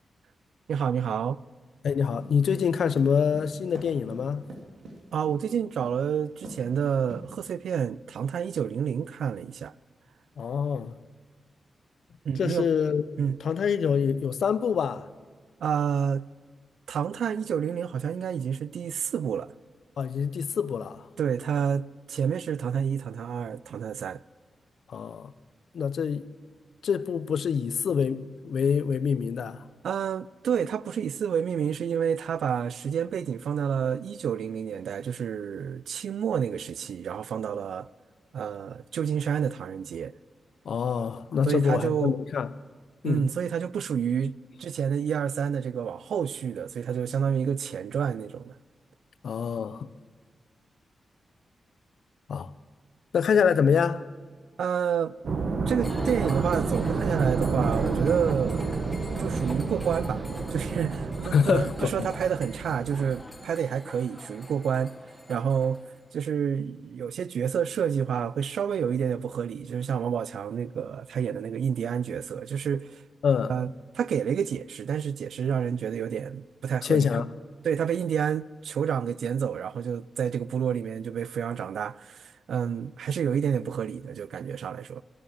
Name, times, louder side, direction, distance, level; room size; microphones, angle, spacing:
voice 1, 0.7-1.4 5.1-9.7 12.3-12.7 13.2-13.4 15.6-16.2 16.9-19.5 21.2-24.2 29.8-37.9 38.3-40.1 41.5-42.2 43.0-48.5 54.6-55.2 55.7-58.7 59.2-60.2 60.5-65.0 65.3-65.8 66.1-73.0 73.5-73.7 74.0-77.1 77.6-85.0, right 7 dB, 90° right, 0.3 m, -29 dB
voice 2, 1.8-4.5 10.4-11.0 12.4-13.0 13.4-15.1 20.0-21.1 24.9-25.3 25.7-26.3 26.8-29.6 40.6-42.5 43.0-43.3 49.2-49.9 52.3-52.5 53.1-54.1 61.3-62.1 73.2-73.5 76.8-77.3, left 6 dB, 70° left, 0.5 m, -25 dB
sound 1, 2.2-5.4 5.8-6.1 6.4-6.7 7.1-7.6, right 2 dB, 70° right, 2.4 m, -44 dB
sound 2, 55.2-63.5, right 4 dB, 55° right, 1.2 m, -29 dB
sound 3, 55.8-66.1, left 1 dB, 5° left, 1.3 m, -44 dB
13.0 x 11.5 x 7.3 m
wide cardioid pair, 150°, 0 cm